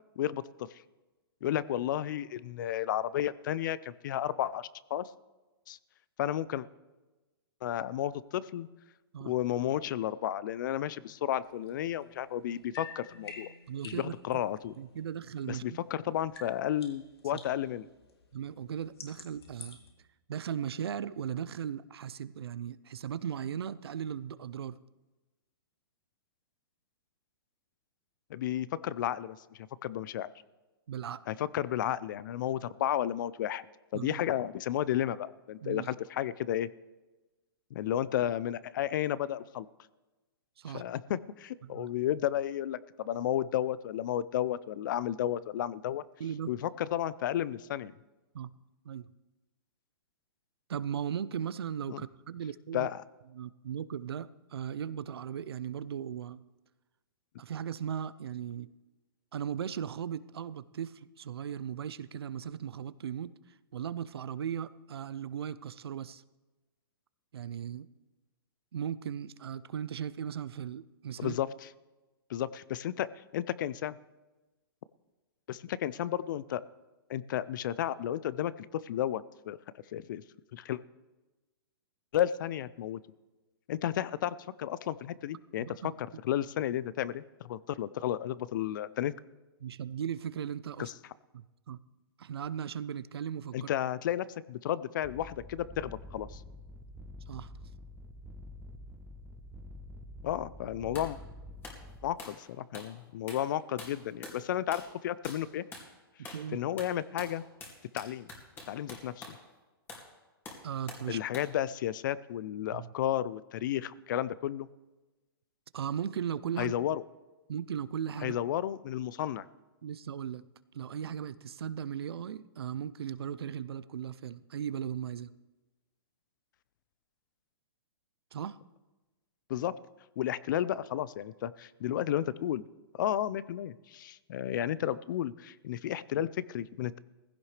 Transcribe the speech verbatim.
ويخبط الطفل. يقول لك والله إن العربية التانية كان فيها أربع أشخاص، فأنا ممكن أموت الطفل وما موتش الأربعة لأن أنا ماشي بالسرعة الفلانية ومش عارف. هو بيفكر في الموضوع مش بياخد القرار على طول كده، دخل بس بيفكر طبعا في أقل وقت أقل منه. تمام. وكده دخل آه دخل مشاعر ولا دخل حاسب يعني حسابات معينة تقلل الأضرار؟ بيفكر بالعقل بس مش هيفكر بمشاعر. بالعقل هيفكر بالعقل، يعني انا موت اربعه ولا موت واحد. فدي حاجه بيسموها ديليما بقى. انت دخلت في حاجه كده ايه اللي هو انت من اين بدا الخلق. صح. هو بيبدا بقى ايه يقول لك طب انا موت دوت ولا موت دوت ولا اعمل دوت ولا اعمل دوت، ويفكر طبعا في اقل من الثانيه. اه ايوه. طب ما هو ممكن مثلا لو كان حد في الموقف ده يخبط العربيه، يعني برضو هو في حاجه اسمها يعني انا مباشر اخابط اخبط طفل صغير مباشر كده مسافه ما خبطته يموت، ولا اخبط في عربيه اللي جوايا يتكسروا بس؟ يعني ممكن تكون انت شايف ايه مثلا في المثال؟ بالظبط بالظبط. بس انت انت كانسان بس انت كانسان برضو انت انت مش هتعرف لو انت قدامك الطفل دوت في في في, في خلال ثانيه هتموته. انت هتعرف تفكر اصلا في الحته دي؟ يعني انت تفكر في خلال الثانيه دي انت هتعمل ايه؟ تخبط الطفل ولا تخبط التاني؟ مش هتجيلي الفكره اللي انت قص... احنا قعدنا عشان بنتكلم وفكرنا. انت هتلاقي نفسك بترد فعل لوحدك كده بتخبط خلاص. صح. اه فالموضوع معقد الصراحه، يعني الموضوع معقد جدا يعني. بس انا انت عارف خوفي اكتر منه في ايه؟ في ان هو يعمل حاجه في التعليم التعليم ذات نفسه. اه الحاجات بقى السياسات والافكار والتاريخ والكلام ده كله. اه ممكن لو كل هيزوروا ممكن لو كل حاجه هيزوروا من المصنع. لسه اقول لك لو اي حاجه بقت تصدق من الاي اي آه ممكن يغيروا تاريخ البلد كلها فعلا، اي بلد هم عايزاه. صح بالظبط. والاحتلال بقى خلاص، يعني انت دلوقتي لو انت تقول اه اه مية في المية يعني انت لو بتقول ان في احتلال فكري من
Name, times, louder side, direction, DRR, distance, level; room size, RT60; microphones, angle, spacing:
voice 1, 1.4-5.1 5.7-5.8 6.2-6.7 7.6-8.7 9.2-13.5 13.8-14.8 15.5-17.8 28.3-29.4 29.8-30.3 31.3-33.6 33.9-36.7 37.7-39.7 40.7-46.0 46.5-47.9 51.9-52.0 52.7-53.0 71.2-71.5 72.3-73.1 73.3-74.0 75.5-76.6 77.1-78.5 78.8-79.6 79.9-80.2 80.5-80.8 82.1-83.0 83.7-85.7 86.0-89.1 90.8-90.9 93.5-96.4 100.2-101.2 102.0-105.6 106.5-107.4 107.9-108.3 108.7-109.3 111.1-114.7 116.6-117.0 118.2-119.4 129.5-129.7 130.2-132.6 133.0-137.0, left 11 dB, 55° left, 18 dB, 0.5 m, -32 dB
sound 1, 11.4-15.9 16.2-19.9, left 5 dB, 90° left, 2.5 m, -50 dB
voice 2, 13.7-14.4 14.8-15.8 17.3-17.4 18.3-19.8 20.3-24.8 30.9-31.2 33.9-34.2 35.6-35.9 40.6-40.8 41.6-41.9 46.2-46.5 48.3-48.5 48.8-49.1 50.7-52.9 53.3-56.4 57.4-58.7 59.3-63.3 63.7-66.2 67.3-67.9 68.7-71.4 85.6-85.9 89.6-90.9 91.3-91.8 92.2-93.7 97.3-97.5 106.3-106.6 110.6-111.2 112.7-112.9 115.7-116.7 117.5-118.4 119.8-120.4 120.7-125.3 128.3-128.6, right 8 dB, 80° right, 16 dB, 0.6 m, -37 dB
sound 2, 95.0-102.1, left 1 dB, 10° right, 0.6 m, -47 dB
sound 3, 101.0-101.1 101.6-101.8 102.2-102.4 102.7-102.9 103.3-103.5 103.8-104.4 104.7-105.0 105.2-105.5 105.7-105.9 106.3-106.5 106.8-109.4 109.9-110.1 110.5-111.1 111.3-111.6, left 3 dB, 15° left, 2.4 m, -46 dB
18.5 x 15.5 x 3.3 m, 1.1 s
hypercardioid pair, 150°, 13 cm